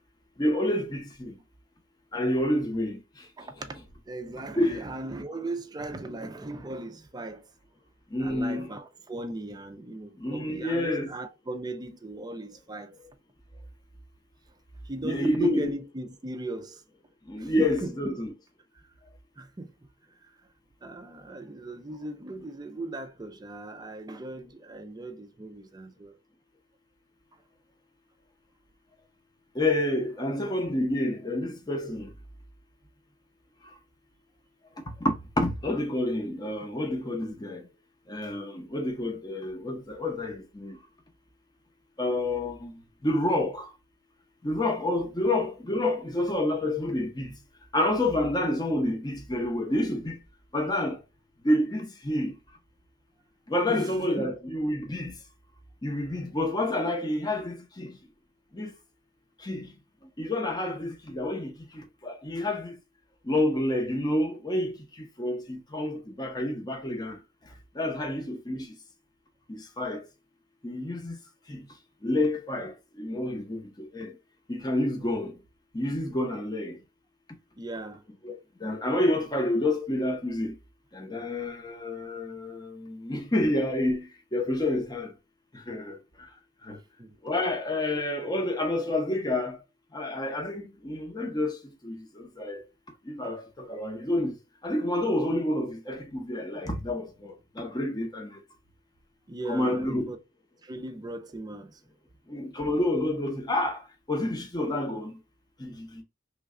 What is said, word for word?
They always beat me and you always win. Exactly, and he always try to like keep all his fights alive Mm, and funny, and you know, com- he mm, always yes. add comedy to all his fights. He Yeah, you doesn't take know. anything serious. Mm, yes, it doesn't. Uh, he's a, he's a good, he's a good actor. Sha. I enjoyed, I enjoyed his movies as well. Eh, and second again, uh, this person, what they call him? Um, what they call this guy? Um, what they call? Uh, what's that? What's that his name? Um, The Rock. The Rock. Also, the Rock. The Rock is also another person who they beat, and also Van Damme is someone they beat very well. They used to beat Van Damme. They beat him. Van Damme is somebody that you will beat. You will beat. But what I like, he has this kick. This kick. He's one that has this kick that when he kick you, he has this long leg. You know, when he kick you front, he turns the back and use the back leg, and that's how he used to finish his his fight. He uses kick, leg fight in all his movie to end. He can use gun. He uses gun and leg. Yeah, Then, and when you want to fight, they will just play that music. And then yeah, he, your position is hand. Why? Uh, what the Arnold Schwarzenegger? I, I, I think mm, let me just shift to his own side. If I should talk about his own, is, I think Commando was only one of his epic movie I liked. That was all. That break the internet. yeah, it Commando. was it really brought him out. Mm, Commando was what was it? Ah, was it the shooting of that gun?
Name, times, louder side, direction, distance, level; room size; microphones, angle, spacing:
voice 1, 0.4-1.3 2.1-3.0 4.6-4.8 8.1-8.7 10.2-11.1 15.0-15.7 17.3-18.3 29.6-32.1 35.0-37.6 38.1-40.8 42.0-42.7 43.0-43.7 44.4-47.3 47.7-50.2 50.5-51.0 51.4-52.3 53.5-55.2 55.8-57.9 58.6-58.7 59.4-59.7 60.2-61.5 62.0-62.7 63.3-64.7 65.2-67.2 67.8-68.7 69.5-70.0 70.6-71.1 71.5-71.6 72.0-72.7 73.0-74.1 74.5-75.3 75.7-76.7 78.2-80.5 80.9-85.1 85.7-86.0 86.7-86.8 87.2-89.6 89.9-91.5 91.8-92.6 93.1-93.4 93.7-94.3 94.6-98.4 99.5-100.1 102.3-103.8 104.1-105.1 105.6-105.9, left 1 dB, 20° left, 0.7 m, -28 dB
voice 2, 3.4-3.8 4.1-7.5 8.2-12.9 14.8-16.8 17.4-18.2 18.7-18.8 19.4-19.7 20.2-20.3 20.8-26.1 53.7-54.3 77.6-78.0 86.7-87.2 99.3-100.2 100.6-101.8, right 2 dB, 20° right, 0.4 m, -38 dB
3.1 x 2.3 x 3.6 m
head